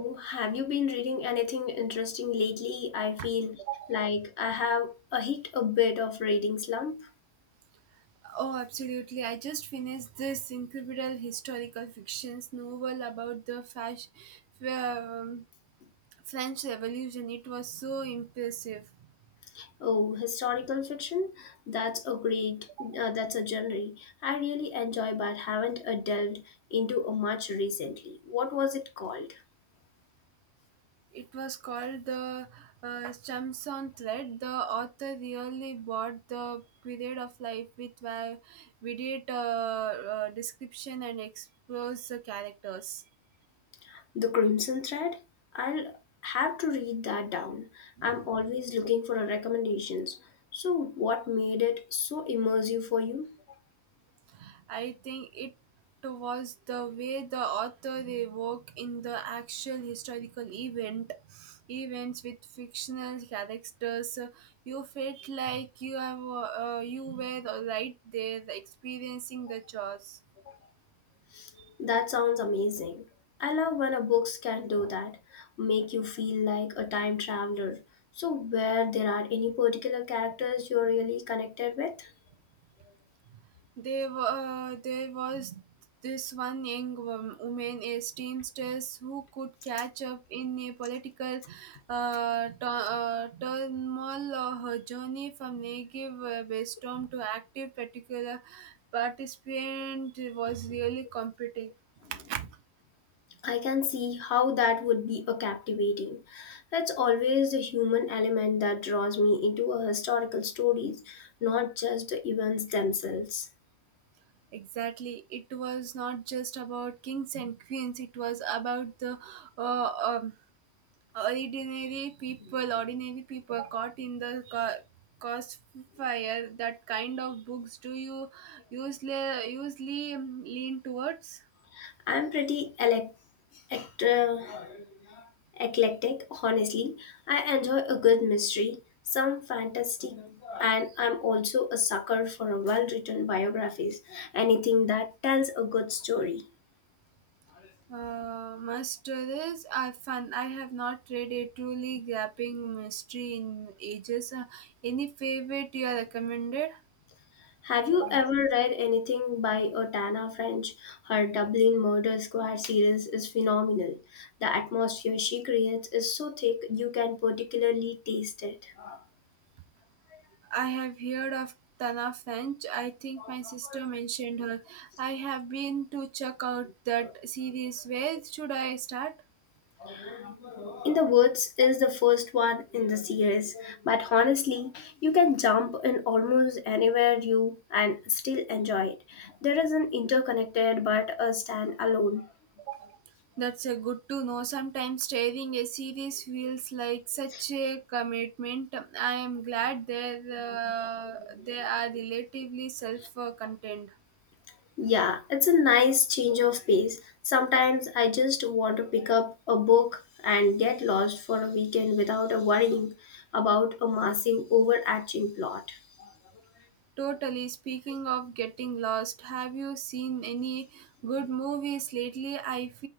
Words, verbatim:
Have you been reading anything interesting lately? I feel like I have a hit a bit of reading slump. Oh, absolutely. I just finished this incredible historical fiction novel about the French, um, French Revolution. It was so impressive. Oh, historical fiction? That's a great, uh, that's a genre I really enjoy but haven't uh, delved into a much recently. What was it called? It was called the uh, Chamson Thread. The author really brought the period of life with uh, vivid uh, uh, description and explores the characters. The Crimson Thread? I'll have to read that down. I'm always looking for recommendations. So, what made it so immersive for you? I think it was the way the author they work in the actual historical event events with fictional characters. You felt like you have uh, you were right there experiencing the chores. That sounds amazing. I love when a books can do that, make you feel like a time traveler. So, where there are any particular characters you're really connected with? There, uh, there was this one young wom- woman, a seamstress, who could catch up in a political uh, tu- uh, turmoil. Uh, her journey from native uh, Weston to active particular participant was really competing. I can see how that would be a captivating. That's always the human element that draws me into a historical stories, not just the events themselves. Exactly. It was not just about kings and queens. It was about the uh, um, ordinary people ordinary people caught in the ca- crossfire. That kind of books do you usually usually um, lean towards? I'm pretty elect- ect- eclectic, honestly. I enjoy a good mystery, some fantastic, and I'm also a sucker for a well written biographies, anything that tells a good story. Uh, masters are fun. I have not read a truly grabbing mystery in ages. Uh, any favorite you are recommended? Have you ever read anything by Otana French? Her Dublin Murder Squad series is phenomenal. The atmosphere she creates is so thick you can particularly taste it. I have heard of Tana French. I think my sister mentioned her. I have been to check out that series. Where should I start? In the Woods is the first one in the series, but honestly, you can jump in almost anywhere you and still enjoy it. There is an interconnected but a stand alone. That's a good to know. Sometimes starting a series feels like such a commitment. I am glad that uh, they are relatively self-contained. Yeah, it's a nice change of pace. Sometimes I just want to pick up a book and get lost for a weekend without a worrying about a massive overarching plot. Totally. Speaking of getting lost, have you seen any good movies lately? I feel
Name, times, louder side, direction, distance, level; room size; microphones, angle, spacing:
voice 1, 0.0-3.6 3.9-7.1 19.5-26.4 26.7-29.4 43.9-45.2 45.5-45.9 46.2-50.2 50.5-53.4 71.3-71.5 71.8-73.0 73.4-77.8 78.2-82.1 103.4-113.5 131.7-133.1 133.7-135.2 135.6-138.8 139.1-146.4 157.6-169.0 173.2-173.8 179.8-192.3 197.3-197.4 200.5-200.6 204.8-207.0 207.2-216.1, left 6 dB, 65° left, 0.8 m, -28 dB
voice 2, 3.6-4.0 8.2-15.4 16.3-18.9 22.8-23.0 31.1-43.0 48.0-48.3 54.3-55.5 56.0-70.2 71.6-71.7 74.7-75.0 83.8-85.6 86.0-101.7 102.1-102.5 114.5-120.3 121.1-124.8 125.2-131.4 147.9-156.8 158.0-158.1 170.5-171.5 171.8-179.1 192.6-193.0 193.4-203.9 217.0-222.9, right 8 dB, 65° right, 0.8 m, -34 dB
4.2 x 3.6 x 3.2 m
omnidirectional pair, 1.3 m